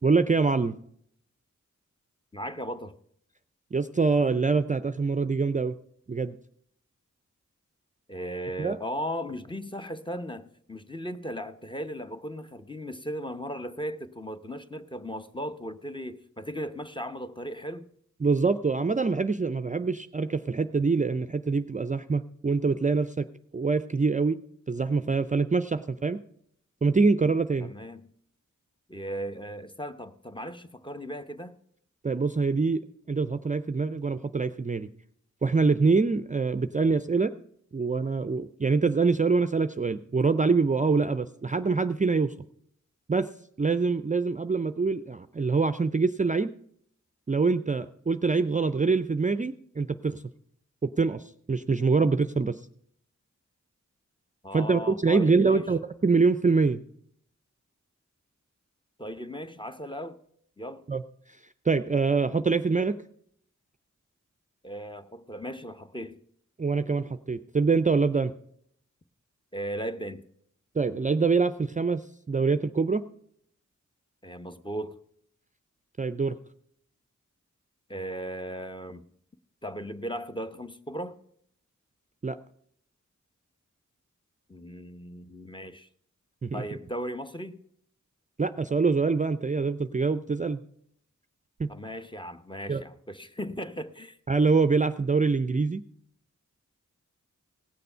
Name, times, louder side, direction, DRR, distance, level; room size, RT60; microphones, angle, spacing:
voice 1, 0.0-0.8 3.7-5.7 6.1-6.4 8.6-8.8 18.2-23.3 23.5-24.4 24.7-26.2 26.8-27.7 32.0-32.8 33.1-34.9 35.4-37.3 37.7-42.3 43.1-43.3 43.6-46.5 47.3-50.2 50.8-52.6 54.5-56.8 60.9-61.0 61.7-63.0 66.6-68.3 70.8-73.0 76.0-76.4 82.2-82.4 86.4-86.6 88.4-90.6 91.6-91.7 92.7-92.8 94.3-95.8, right 4 dB, 25° right, 11 dB, 0.4 m, -25 dB
voice 2, 2.3-2.9 8.1-17.9 27.6-28.1 28.9-31.6 54.4-55.6 59.0-60.2 60.6-60.9 64.6-66.2 69.5-70.2 74.2-75.0 77.9-79.1 79.6-81.2 84.5-85.9 86.5-87.6 91.7-94.2, equal, 15° left, 9 dB, 0.8 m, -37 dB
17.0 x 6.8 x 5.5 m, 0.67 s
wide cardioid pair, 60°, 30 cm